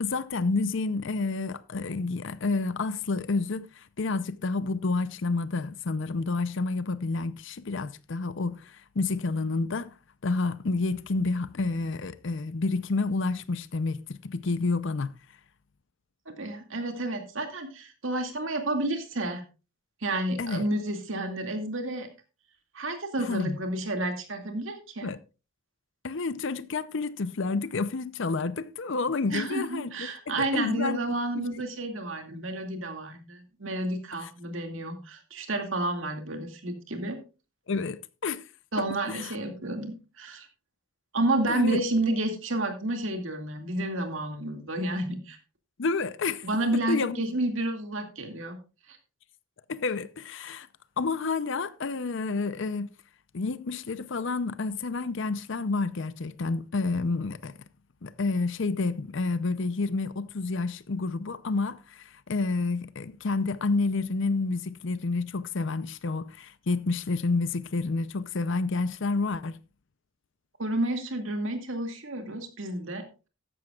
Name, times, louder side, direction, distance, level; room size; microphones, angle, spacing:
voice 1, 0.0-9.9 10.2-15.1 20.4-20.6 23.2-23.6 25.0-25.2 26.0-31.0 31.4-31.6 37.7-38.4 39.1-39.4 41.5-41.8 45.8-46.5 46.9-47.2 49.7-50.7 51.0-52.9 53.3-57.5 58.0-69.6, left 3 dB, 60° left, 0.6 m, -29 dB
voice 2, 16.3-19.4 20.0-22.1 22.7-25.1 29.3-37.2 38.7-40.5 41.1-45.4 46.4-48.6 48.9-49.0 70.6-73.3, right 1 dB, 70° right, 2.2 m, -30 dB
14.0 x 11.0 x 2.4 m
head